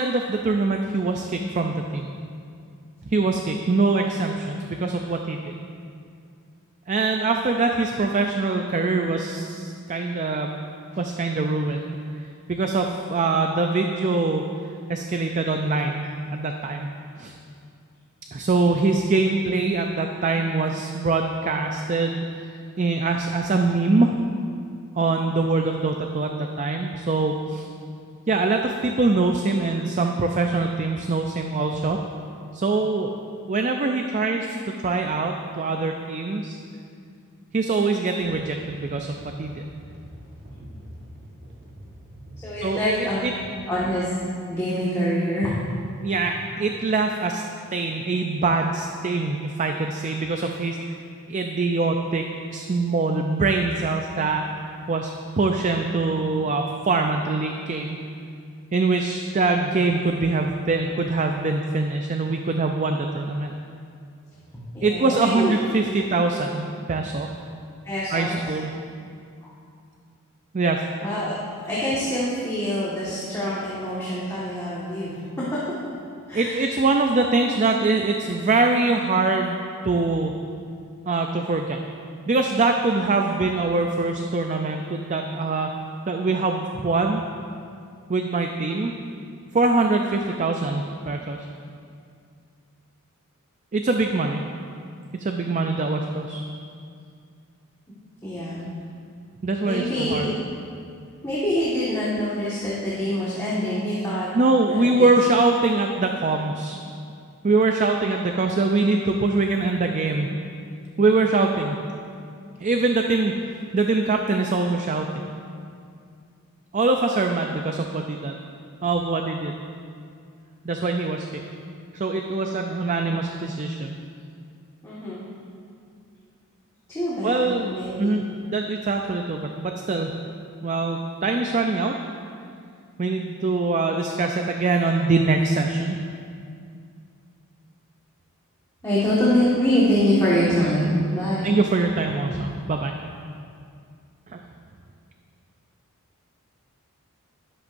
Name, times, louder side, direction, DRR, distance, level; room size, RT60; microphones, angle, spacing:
voice 1, 0.0-2.1 3.1-5.7 6.9-10.6 11.0-14.4 14.9-16.9 17.2-17.4 18.3-24.2 25.0-27.7 28.3-32.0 32.5-33.1 33.5-34.6 34.8-36.6 37.5-39.6 42.6-43.3 46.0-47.4 47.7-51.0 51.3-54.5 54.9-58.0 58.7-63.5 64.8-67.3 68.1-68.7 70.5-70.8 76.3-79.6 79.8-80.3 81.1-81.8 82.3-85.7 86.1-87.2 88.1-88.9 89.5-91.5 93.7-94.4 95.1-96.4 99.4-100.4 104.3-106.8 107.4-110.3 111.0-111.8 112.6-113.3 113.7-115.1 116.7-118.5 118.8-119.6 120.6-121.4 121.9-124.0 127.2-127.7 128.0-130.1 130.6-131.9 133.0-136.0 141.4-142.9 144.3-144.4, right 3 dB, 35° right, 4 dB, 0.4 m, -23 dB
sound 1, 38.2-43.4, equal, 50° right, 1.6 m, -44 dB
voice 2, 42.4-43.2 43.7-44.1 44.5-45.5 64.5-65.5 67.8-68.4 71.0-71.3 71.6-75.2 75.5-75.6 76.3-76.6 98.2-98.7 99.6-100.3 101.2-104.3 104.7-105.0 124.8-125.3 126.9-128.1 138.8-141.5, equal, 15° left, -10 dB, 1.6 m, -25 dB
12.5 x 11.0 x 2.6 m, 2.3 s
head